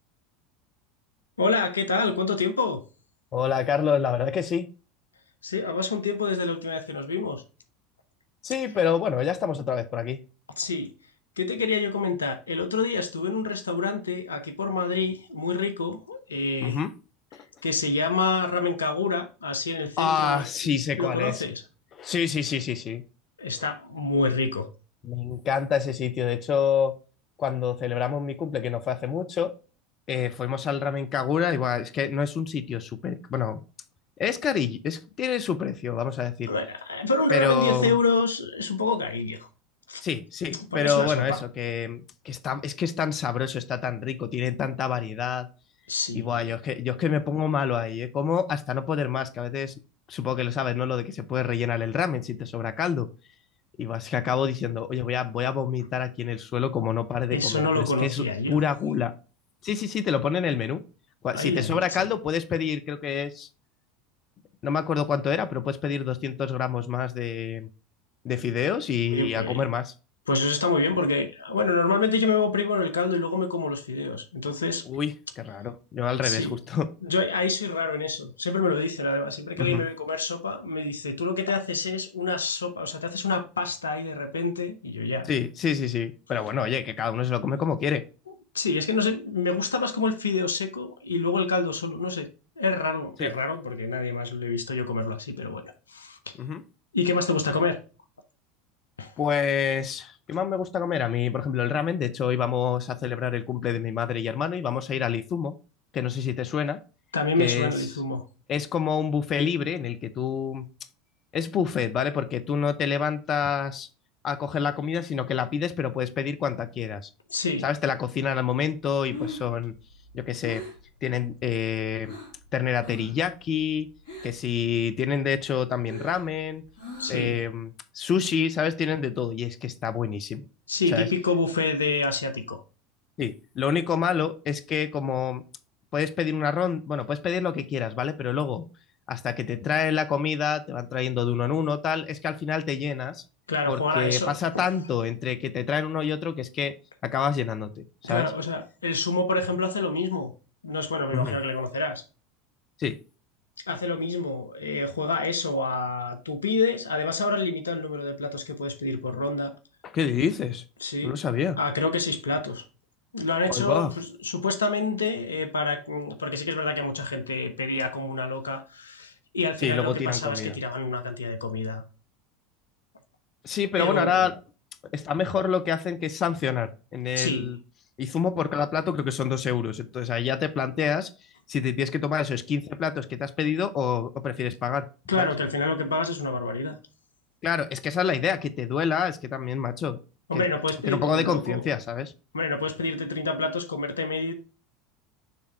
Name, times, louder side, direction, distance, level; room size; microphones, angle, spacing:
voice 1, 1.4-2.8 5.4-7.4 10.6-10.9 11.4-16.8 17.6-20.4 21.0-21.6 23.4-24.7 36.5-39.5 39.9-40.0 40.5-41.4 45.9-46.4 57.3-58.6 61.3-62.1 69.1-69.6 70.3-74.8 76.2-76.6 77.0-85.3 88.5-92.3 92.6-95.6 95.9-96.2 96.9-97.8 99.0-99.1 107.1-108.2 117.3-117.6 127.0-127.4 130.7-132.6 143.5-144.4 148.0-150.3 150.6-152.0 153.7-159.5 160.8-161.1 161.6-162.6 163.1-171.8 173.8-174.3 177.2-177.5 185.1-186.7 190.3-191.6 192.3-194.3, left 4 dB, 80° left, 0.6 m, -27 dB
voice 2, 3.3-4.7 8.4-10.3 16.6-16.9 20.0-21.4 22.0-23.0 23.6-23.7 25.0-27.0 27.4-29.5 30.1-33.6 34.2-36.5 37.3-37.9 40.0-45.5 46.1-49.7 50.1-53.1 53.8-59.1 59.6-60.8 61.2-63.5 64.6-67.7 68.2-69.9 74.9-76.9 79.6-79.9 85.3-88.0 93.2-93.3 96.4-96.6 99.2-105.5 105.9-106.8 107.4-107.7 108.5-110.7 111.3-113.9 114.2-117.1 117.6-119.7 120.1-120.6 121.0-122.1 122.5-123.9 124.2-126.6 127.1-130.4 130.9-131.1 133.2-135.4 135.9-138.6 139.1-143.2 143.7-146.7 147.0-148.3 151.1-151.4 152.8-153.0 159.8-160.6 161.0-161.6 163.5-163.9 169.6-170.6 173.4-174.3 174.9-177.6 178.0-181.1 181.5-184.9 185.1-185.3 187.4-190.0 190.3-190.4 190.9-192.1, left 8 dB, 40° left, 0.6 m, -27 dB
Breathing, 119.1-122.4 122.8-123.3 123.5-124.5 124.9-127.4, left 3 dB, 65° left, 3.8 m, -40 dB
6.8 x 3.5 x 4.4 m
figure-of-eight pair, 75°, 0 cm